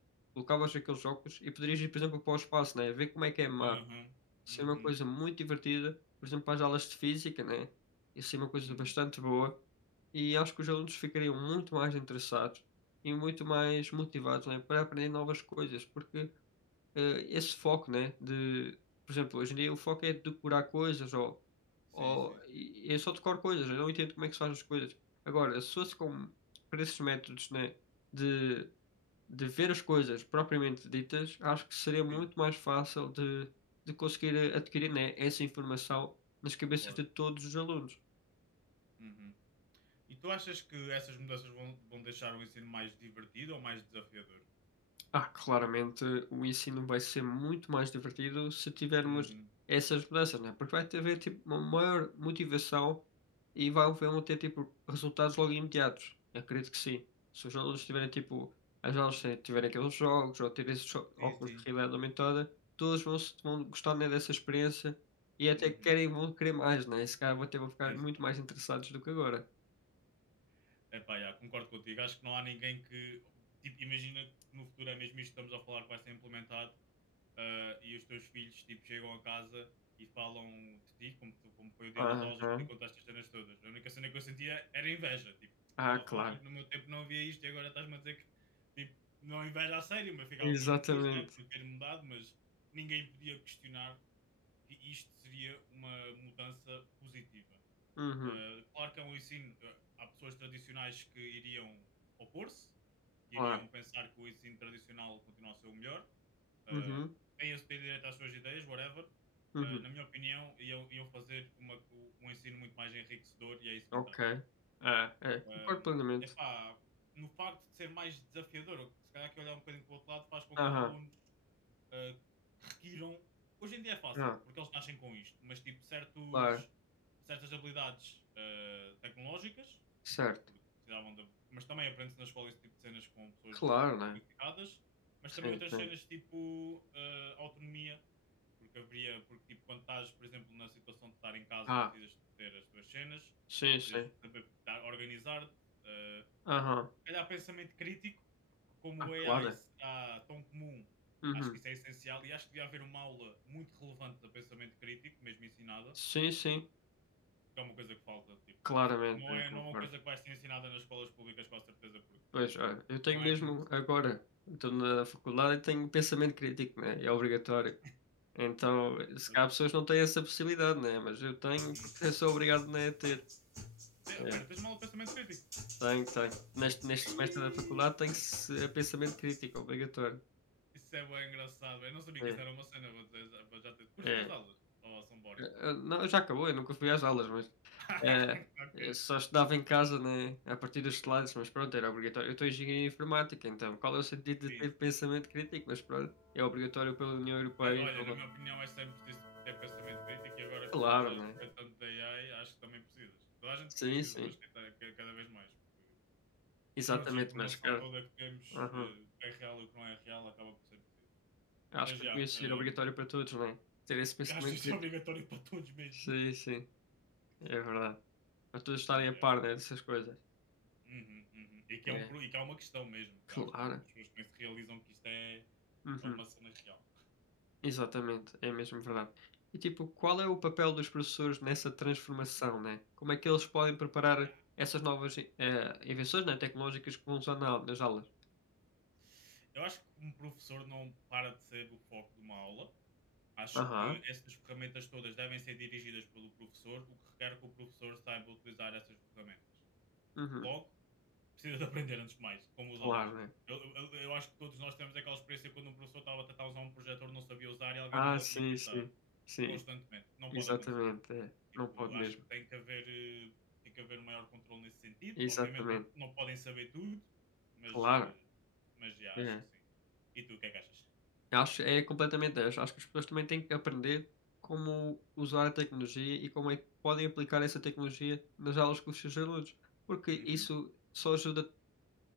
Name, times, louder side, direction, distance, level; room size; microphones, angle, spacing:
voice 1, 0.4-3.8 4.5-5.9 6.2-7.7 8.2-9.5 10.1-12.5 13.0-15.8 16.1-16.3 16.9-18.7 19.1-21.3 21.9-24.9 25.3-26.3 26.7-27.7 28.1-28.7 29.3-33.5 34.0-36.1 36.4-37.9 45.1-49.3 49.7-52.9 53.6-57.0 57.3-58.5 58.8-62.5 62.8-64.9 65.4-69.4 82.0-82.7 85.8-86.4 90.4-91.2 98.0-98.4 103.4-103.6 106.7-107.1 109.5-109.8 113.9-114.4 114.8-115.4 115.7-116.2 120.6-120.9 124.2-124.3 126.3-126.6 130.1-130.3 133.5-134.2 135.4-135.9 141.7-141.9 143.5-144.1 146.5-146.9 149.0-149.5 151.2-151.6 155.9-156.6 158.6-159.9 162.3-164.2 164.5-167.7 168.4-173.2 174.2-174.4 175.8-180.2 182.2-182.4 184.0-184.3 185.4-188.3 188.8-196.1 196.3-198.1 200.7-201.3 203.8-204.3 206.8-207.8 208.5-208.9 211.7-213.6 213.9-214.7 215.9-216.6 217.5-217.9 218.5-220.1 221.9-222.1 223.3-223.8 225.8-226.2 227.6-229.3 229.6-234.3 234.6-238.0 243.5-244.0 250.2-250.5 252.8-253.3 257.9-258.9 259.3-259.6 260.3-261.3 261.6-262.1 265.2-265.8 267.7-268.1 269.2-269.4 271.3-274.0 274.5-276.6 276.8-279.4 279.9-281.5, left 7 dB, 75° left, 0.4 m, -35 dB
voice 2, 3.6-4.1 4.5-4.9 8.6-8.9 21.9-22.4 32.1-32.2 36.6-37.0 39.0-39.3 40.1-44.4 49.0-49.5 61.2-61.6 65.5-65.9 67.8-68.2 70.9-73.2 73.6-76.7 77.4-79.7 80.0-85.3 85.9-88.2 88.8-88.9 89.2-91.3 91.5-92.3 92.7-94.0 94.7-97.6 98.2-101.9 102.3-102.7 103.3-106.0 106.7-107.1 107.4-109.1 109.6-114.2 115.5-115.8 116.2-116.8 117.1-118.9 119.1-121.1 121.9-122.2 122.6-123.2 123.6-126.6 127.3-129.8 130.9-132.5 132.8-133.6 134.4-134.8 135.2-138.0 138.7-139.4 139.7-142.1 142.4-143.3 143.9-145.5 145.8-146.2 147.1-148.1 148.8-150.9 151.3-155.9 157.6-158.4 159.1-162.2 163.1-163.5 164.6-164.7 169.1-169.4 171.7-171.9 174.1-175.4 177.0-177.8 180.7-184.5 184.8-185.5 187.8-189.0 194.5-194.9 197.6-205.5 205.8-205.9 206.9-210.8 211.8-212.8 214.3-216.1 218.9-219.2 220.8-225.4 226.0-226.8 234.2-234.3 239.0-242.7 243.4-249.4 250.4-250.6 251.4-253.0 253.5-258.8 259.5-260.5 261.7-263.3 263.7-267.0 267.6-268.1 268.8-269.3 270.1-270.8 280.1-280.5, right 4 dB, 40° right, 0.6 m, -47 dB
sound 1, 171.6-179.6, equal, 15° right, 1.6 m, -50 dB
sound 2, 195.0-201.5, left 1 dB, 15° left, 1.3 m, -55 dB
5.5 x 2.6 x 2.5 m
head